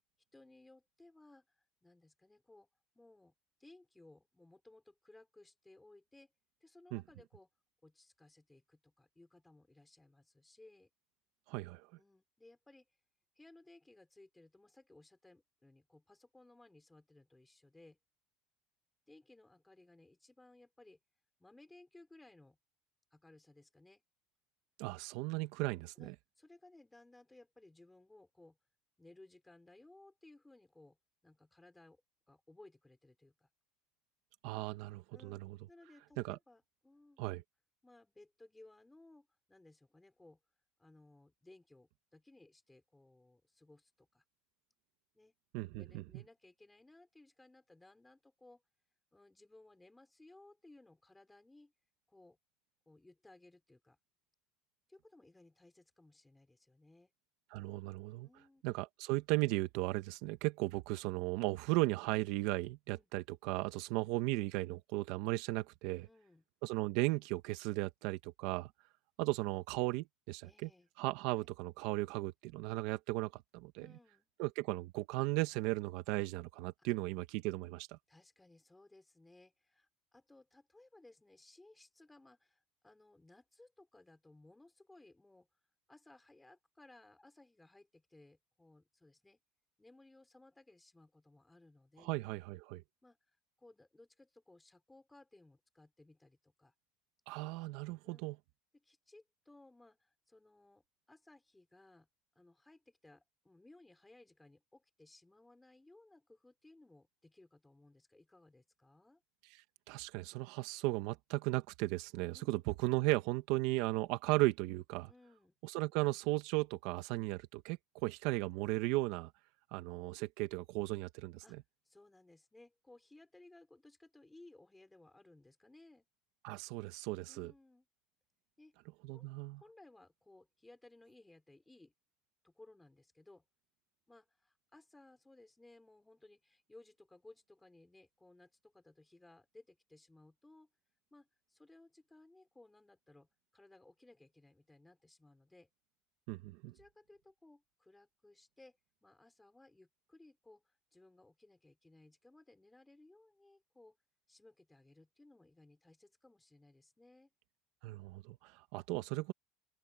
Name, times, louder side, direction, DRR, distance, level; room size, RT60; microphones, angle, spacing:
voice 1, 0.3-1.4 1.8-2.7 2.9-3.3 3.6-6.3 6.6-7.5 7.8-10.9 12.0-12.9 13.4-18.0 19.1-21.0 21.4-22.6 23.1-24.0 25.9-28.6 29.0-31.0 31.2-32.0 32.3-33.5 35.1-35.4 35.7-37.2 37.8-40.4 40.8-44.2 45.1-45.3 45.7-48.6 49.1-51.7 52.1-52.4 52.9-54.0 54.9-57.1 58.2-58.6 62.9-63.1 66.0-66.4 70.4-70.9 71.3-71.5 73.8-74.3 76.8-76.9 78.1-85.5 85.9-89.4 89.8-92.2 93.0-93.2 93.6-96.7 98.0-98.2 98.7-102.1 102.4-109.2 112.3-112.6 115.1-115.6 121.4-121.6 121.9-126.1 127.3-127.9 128.6-128.8 129.1-129.3 129.6-131.9 132.4-133.4 134.1-140.7 141.1-145.7 146.7-154.0 154.3-157.3, left 2 dB, 10° left, 6.0 m, -61 dB
voice 2, 11.5-11.9 24.8-26.1 34.4-35.6 36.2-36.4 37.2-37.4 45.5-46.2 57.5-58.3 58.6-66.1 66.6-68.7 69.2-70.7 71.0-73.9 74.4-78.0 92.0-92.8 97.3-98.3 109.9-115.1 115.6-119.3 119.7-121.6 126.4-127.5 129.0-129.6 146.3-146.7 157.8-159.3, right 20 dB, 70° right, 1.9 m, -36 dB
open air
supercardioid pair, 135°, 0 cm